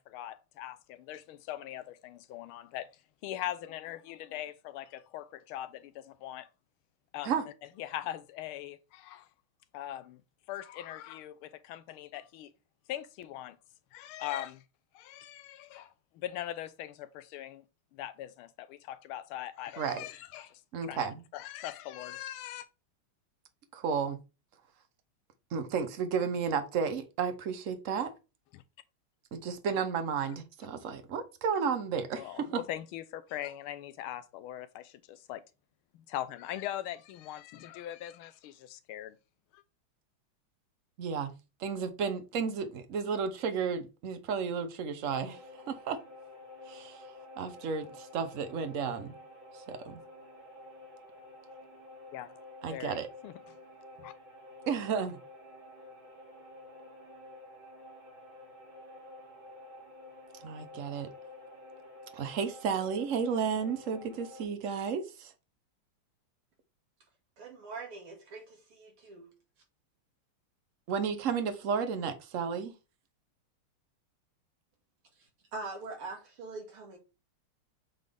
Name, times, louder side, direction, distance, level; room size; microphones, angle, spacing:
voice 1, 0.0-2.9 3.2-6.5 7.1-7.4 7.8-9.3 9.7-10.2 10.5-12.5 12.9-13.6 13.9-14.6 14.9-17.7 17.9-20.6 20.9-21.1 21.3-22.7 28.5-28.6 32.1-35.4 35.9-39.2 39.5-39.6 52.1-52.3 52.7-53.6 54.0-54.1, left 12 dB, 85° left, 1.5 m, -41 dB
voice 2, 20.7-21.2 23.7-24.2 25.5-28.1 29.3-32.6 41.0-41.3 41.6-45.4 45.7-46.0 46.7-47.1 47.4-49.1 49.5-50.0 52.6-53.1 54.7-55.2 60.4-61.1 62.1-65.3 70.9-72.7, right 6 dB, 55° right, 0.9 m, -32 dB
sound 1, 45.0-64.4, left 1 dB, 25° right, 1.9 m, -50 dB
voice 3, 67.4-69.3 75.2-77.0, right 3 dB, 85° right, 2.9 m, -43 dB
7.6 x 3.9 x 3.4 m
omnidirectional pair, 2.3 m